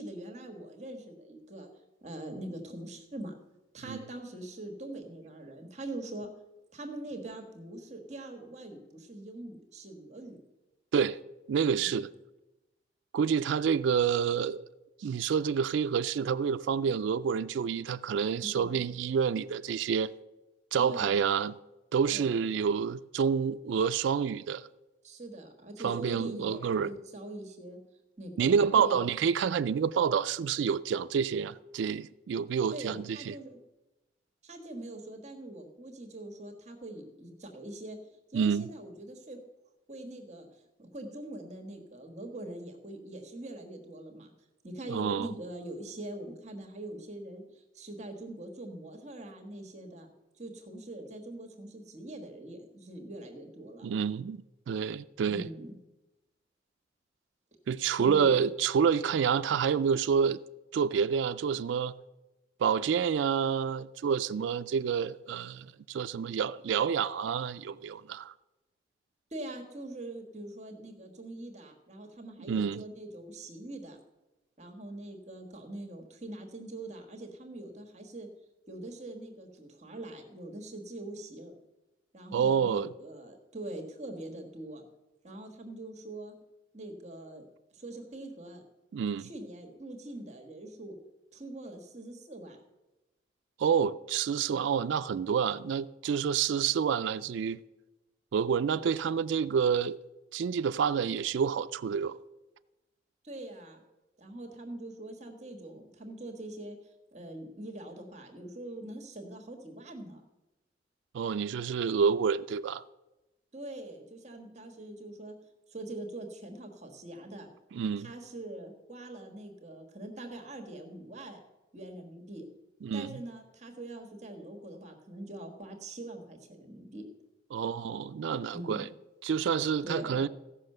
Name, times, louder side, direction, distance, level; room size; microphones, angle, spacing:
voice 1, 0.0-1.7 2.0-3.3 3.7-6.3 6.7-10.4 11.7-12.0 18.4-18.8 20.8-21.2 22.1-22.4 25.0-27.8 28.2-29.0 32.7-33.6 34.4-38.0 38.3-39.4 39.9-44.3 44.6-53.9 55.3-55.8 57.9-58.4 69.3-74.0 74.6-78.3 78.7-81.5 82.1-84.8 85.2-86.3 86.7-87.5 87.7-88.6 89.2-91.0 91.3-92.6 103.2-103.8 104.2-106.8 107.1-110.2 113.5-115.3 115.7-117.5 118.0-121.4 121.7-122.5 122.9-127.0 128.5-128.8 129.8-130.2, right 1 dB, 35° right, 1.4 m, -43 dB
voice 2, 11.5-12.1 13.1-14.7 15.0-20.1 20.7-21.5 21.9-24.7 25.8-26.9 28.4-33.3 38.3-38.7 44.9-45.3 53.8-55.5 57.7-60.4 60.7-61.9 62.6-68.3 72.5-72.8 82.3-82.9 88.9-89.3 93.6-97.6 98.3-100.0 100.3-102.2 111.1-112.8 117.7-118.1 122.8-123.2 127.5-128.9 129.2-130.3, right 7 dB, 85° right, 0.3 m, -28 dB
15.5 x 5.6 x 6.5 m
head